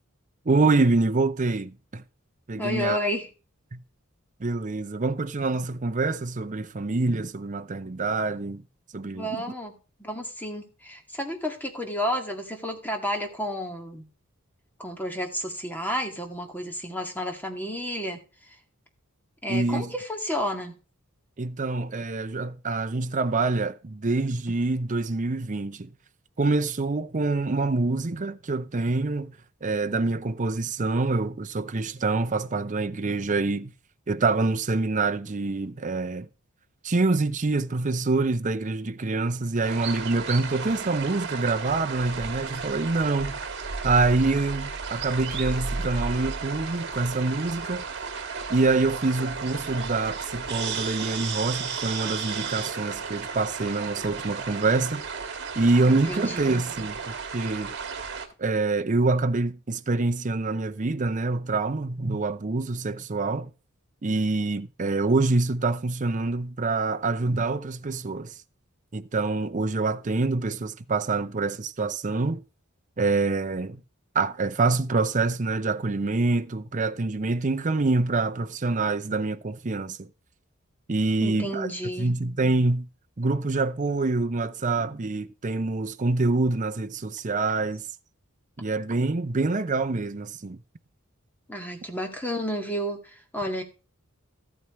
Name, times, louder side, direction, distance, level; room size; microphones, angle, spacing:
voice 1, 0.5-2.0 2.5-3.0 3.7-3.8 4.4-8.6 8.9-9.4 19.5-19.9 21.4-25.9 26.4-29.3 29.6-33.7 34.1-36.3 36.8-43.4 43.8-47.8 48.5-55.0 55.5-57.7 58.4-63.5 64.0-68.3 68.9-72.4 73.0-73.8 74.1-80.1 80.9-81.7 82.0-82.9 83.2-87.9 88.6-90.6, right 3 dB, 35° right, 0.6 m, -26 dB
voice 2, 2.6-3.3 9.1-9.7 10.0-14.0 14.8-18.2 18.5-18.6 19.4-20.8 55.9-56.6 81.2-82.1 91.5-93.6, equal, 10° left, 2.1 m, -31 dB
sound 1, 39.6-58.3, right 5 dB, 55° right, 1.9 m, -34 dB
14.0 x 8.8 x 3.1 m
head